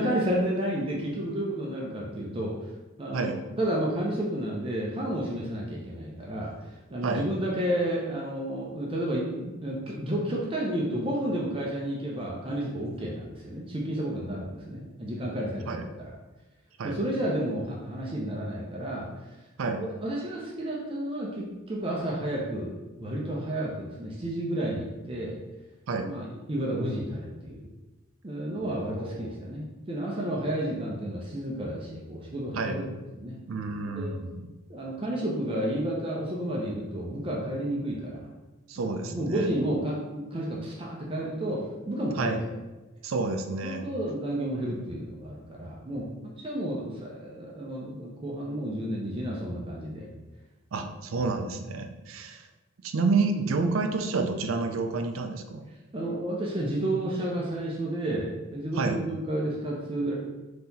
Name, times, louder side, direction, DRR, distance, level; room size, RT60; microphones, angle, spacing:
voice 1, 0.0-2.6 3.0-6.5 6.9-16.1 16.8-19.1 19.8-25.4 26.0-27.7 28.2-32.9 33.1-33.4 33.8-34.1 34.7-38.3 38.8-42.4 43.6-46.1 46.3-50.1 51.2-51.3 55.9-60.1, right 1 dB, 25° right, -3 dB, 0.6 m, -31 dB
voice 2, 28.6-29.3 32.5-32.8 33.5-34.5 38.7-39.5 42.2-42.4 43.0-43.8 50.7-52.5 52.8-55.6 58.7-59.0, right 3 dB, 80° right, 6 dB, 0.5 m, -29 dB
3.8 x 2.9 x 4.0 m, 1.1 s
head